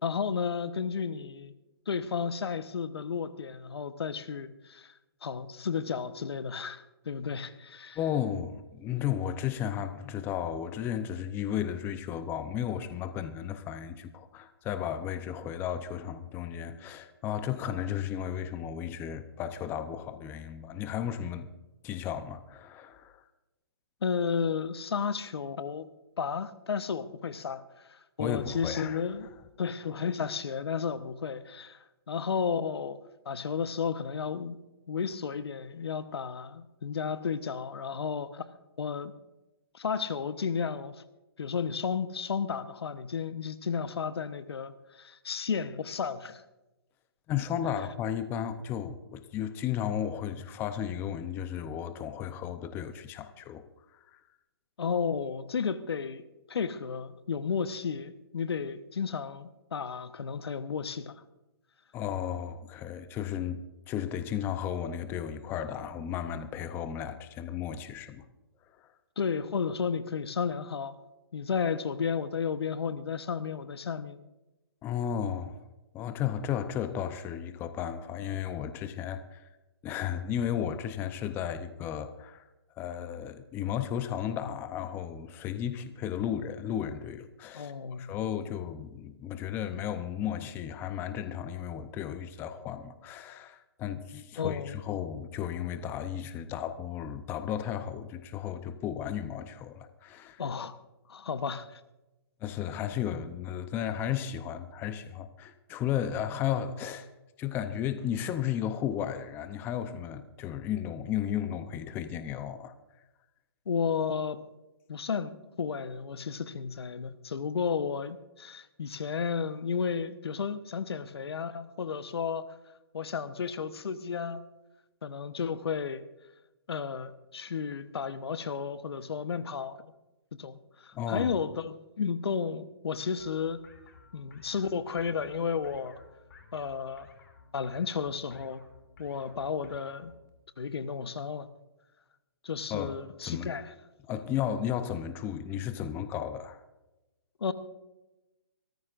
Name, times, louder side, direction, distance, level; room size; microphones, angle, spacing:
voice 1, 0.0-1.5 1.9-4.9 5.2-8.0 24.0-25.9 26.2-29.3 29.6-31.8 32.1-33.0 33.2-34.6 34.9-38.4 38.8-39.1 39.7-41.0 41.4-46.4 54.8-56.2 56.5-61.2 69.2-71.0 71.3-74.2 87.5-88.1 94.4-94.8 100.4-100.8 101.1-101.8 113.7-114.4 114.9-122.5 122.9-124.5 125.0-126.0 126.7-129.8 130.3-133.6 134.1-136.0 136.5-137.1 137.5-138.6 139.0-140.1 140.6-141.5 142.4-143.7 147.4-147.5, left 6 dB, 75° left, 1.0 m, -33 dB
voice 2, 8.0-21.5 21.8-23.2 28.2-29.0 47.3-53.6 53.9-54.2 61.9-63.6 63.9-68.2 68.8-68.9 74.8-75.6 75.9-79.4 79.8-82.4 82.8-87.7 88.0-100.4 102.4-107.1 107.4-112.7 130.9-131.3 142.7-143.0 143.2-143.5 144.1-146.6, left 9 dB, 15° left, 0.6 m, -34 dB
sound 1, 133.2-140.3, left 5 dB, 50° left, 2.2 m, -56 dB
23.0 x 14.5 x 2.5 m
hypercardioid pair, 150°, 13 cm